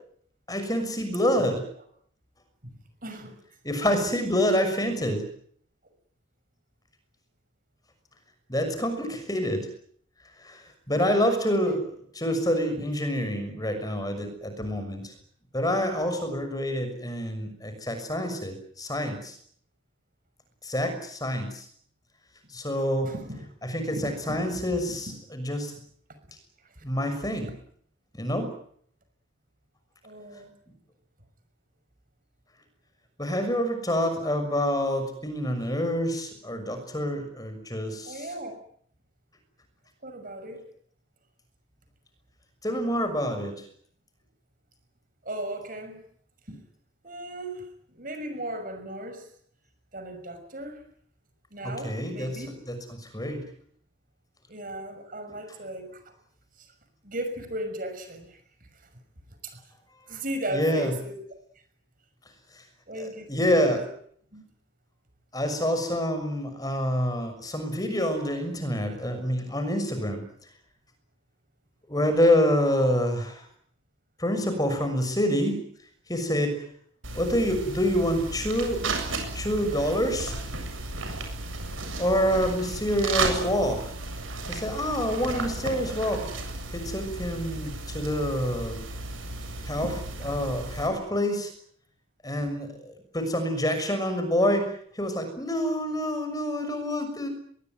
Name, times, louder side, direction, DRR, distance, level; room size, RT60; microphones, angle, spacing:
voice 1, 0.5-1.6 3.6-5.2 8.5-9.7 10.4-15.1 15.5-19.4 20.6-21.6 22.5-23.1 23.6-25.7 26.8-27.5 28.2-28.5 33.2-38.3 42.6-43.6 51.6-52.3 52.9-53.4 60.5-60.9 62.5-62.6 63.3-63.8 65.3-70.2 71.9-73.4 74.2-75.6 76.1-76.5 77.1-78.8 79.3-80.4 82.0-83.9 84.5-86.3 86.7-88.8 89.6-89.9 90.2-91.5 92.2-97.3, equal, 20° left, 7 dB, 6.3 m, -27 dB
voice 2, 2.6-3.4 10.9-11.2 12.8-12.9 22.8-23.5 23.9-24.5 24.9-25.2 26.6-26.8 30.0-30.5 38.0-38.6 40.0-40.6 45.2-46.0 46.5-46.6 47.0-49.3 49.9-50.8 51.5-52.6 54.5-56.2 56.6-56.7 57.0-58.9 59.3-59.6 60.1-61.2 62.9-63.9 64.3-64.4 89.8-90.4 92.4-92.6, right 1 dB, 45° right, 8 dB, 6.0 m, -37 dB
sound 1, 77.0-90.9, right 3 dB, 80° right, 7.7 m, -34 dB
23.5 x 22.5 x 9.4 m, 0.63 s
head